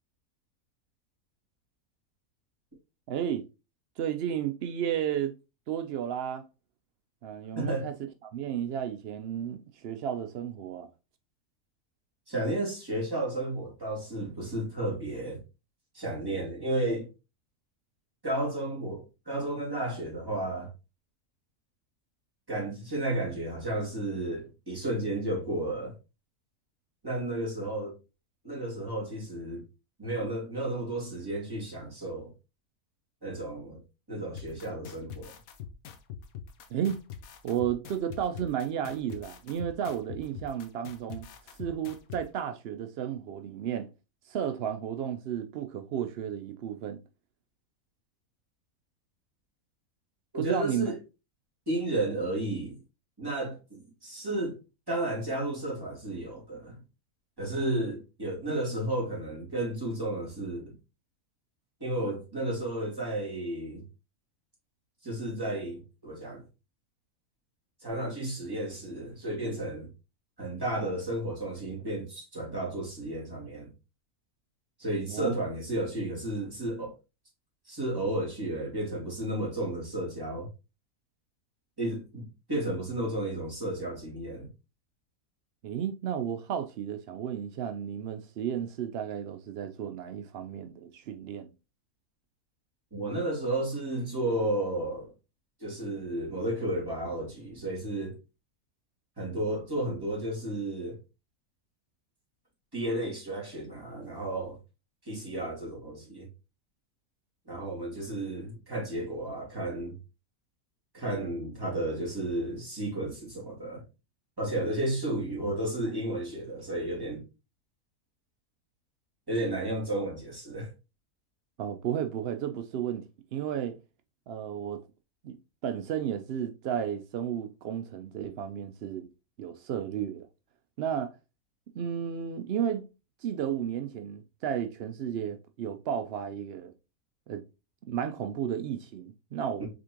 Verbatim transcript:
哎，最近毕业多久啦？嗯、有没有开始想念一下以前学校的生活啊？想念学校生活倒是不是特别想念，因为高中我高中跟大学的话，感现在感觉好像是一瞬间就过了。那那个时候，那个时候其实没有那没有那么多时间去享受那种那种学校的生活。诶，我这个倒是蛮讶异的啦，因为在我的印象当中，似乎在大学的生活里面，社团活动是不可或缺的一部分。不知我觉道你们，得是因人而异。那是当然加入社团是有的，可是有那个时候可能更注重的是，因为我那个时候在就是在怎么讲，常常去实验室，所以变成很大的生活重心变转到做实验上面，所以社哦，团也是有去，可是是偶是偶尔去的，变成不是那么重的社交，一变成不是那么重的一种社交经验。诶，那我好奇的想问一下，你们实验室大概都是在做哪一方面的训练？我那个时候是做就是 molecular biology，所以是很多做很多就是 D N A extraction 啊，然后 P C R 这种东西，然后我们就是看结果啊，看看它的就是 sequence 什么的，而且这些术语我都是英文学的，所以有点有点难用中文解释。哦，不会不会，这不是问题，因为呃，我本身也是在生物工程这一方面是有涉猎的。那嗯，因为记得五年前在全世界有爆发一个呃蛮恐怖的疫情，那我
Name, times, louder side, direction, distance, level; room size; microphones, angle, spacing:
voice 1, 3.1-3.4 4.0-5.3 5.7-6.4 7.2-7.9 8.2-10.9 36.7-37.0 37.4-41.3 41.6-43.9 44.3-47.0 50.3-50.9 75.1-75.3 85.6-91.5 121.6-123.0 123.3-123.8 124.3-124.8 125.2-125.4 125.6-129.1 129.4-130.3 130.8-131.1 131.7-132.8 133.2-136.7 137.3-137.4 137.9-139.6, right 9 dB, 85° right, 0.5 m, -33 dB
voice 2, 7.6-7.9 12.3-15.4 15.9-17.1 18.2-20.7 22.5-26.0 27.0-28.0 28.4-29.6 30.0-32.3 33.2-33.8 34.1-35.3 50.3-50.9 51.7-52.8 53.2-54.6 54.9-56.8 57.4-60.7 61.8-63.8 65.0-66.4 67.8-69.9 70.4-73.7 74.8-76.9 77.7-80.5 81.8-84.5 92.9-95.1 95.6-98.2 99.2-101.0 102.7-104.6 105.0-106.3 107.5-110.0 110.9-113.8 114.4-117.2 119.3-120.7 139.6-139.7, right 1 dB, 15° right, 2.2 m, -32 dB
sound 1, 34.4-42.2, left 8 dB, 70° left, 1.1 m, -43 dB
5.0 x 3.5 x 2.9 m
omnidirectional pair, 1.6 m